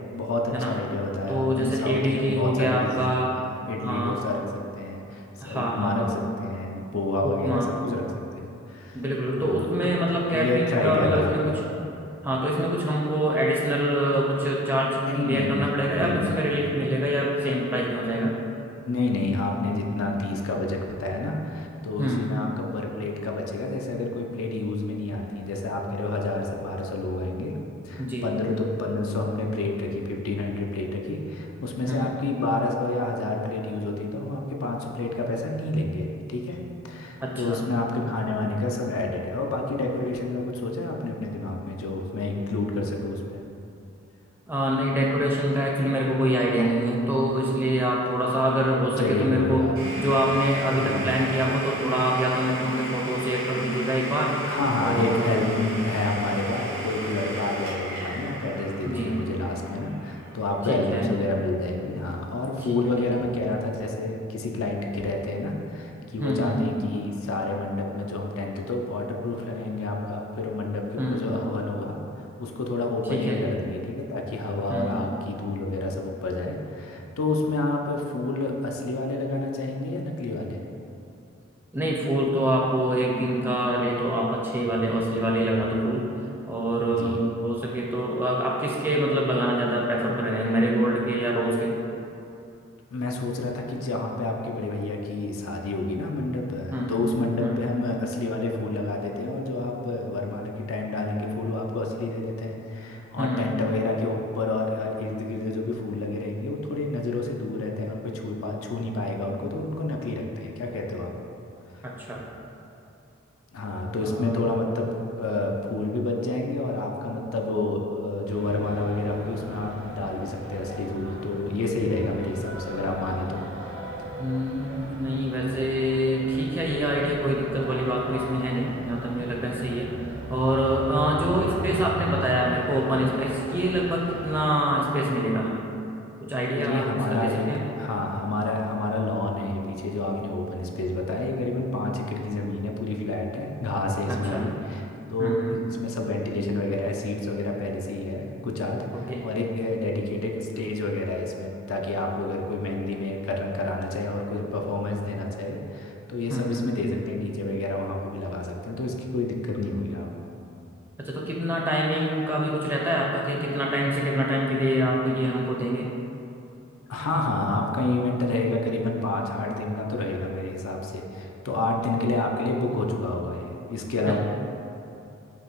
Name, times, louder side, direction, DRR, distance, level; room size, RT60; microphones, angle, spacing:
voice 1, 0.1-3.1 3.4-8.1 8.3-9.0 9.3-9.9 10.3-11.6 15.1-15.6 16.0-16.3 18.9-27.5 27.8-36.6 36.8-43.4 49.0-49.9 50.8-51.1 54.5-72.0 72.4-80.6 86.9-87.2 92.9-111.1 113.5-114.9 115.2-123.4 131.4-131.8 136.6-137.5 137.8-160.1 166.9-174.2, left 2 dB, 85° left, 1 dB, 0.4 m, -29 dB
voice 2, 1.3-3.3 3.8-4.2 5.4-6.1 7.2-7.7 8.9-11.5 12.2-18.3 22.0-22.2 28.0-28.3 31.9-32.1 37.2-37.6 44.5-49.6 49.9-54.4 54.8-55.3 58.8-59.1 60.7-61.1 62.7-62.9 66.2-66.6 71.0-71.3 73.1-73.4 74.7-74.9 81.7-86.0 86.5-91.7 96.7-97.0 97.4-97.6 103.2-103.5 111.8-112.2 114.0-114.4 124.2-129.9 130.3-135.6 136.2-137.6 144.1-144.5 145.2-145.6 148.9-149.2 156.3-156.7 161.0-165.9 174.1-174.2, equal, 10° right, -3 dB, 0.4 m, -25 dB
Domestic sounds home sounds, 49.8-61.4, right 1 dB, 80° right, 1.4 m, -35 dB
sound 1, 118.2-134.4, right 1 dB, 65° right, 0.7 m, -37 dB
5.1 x 2.6 x 3.0 m, 2.6 s
head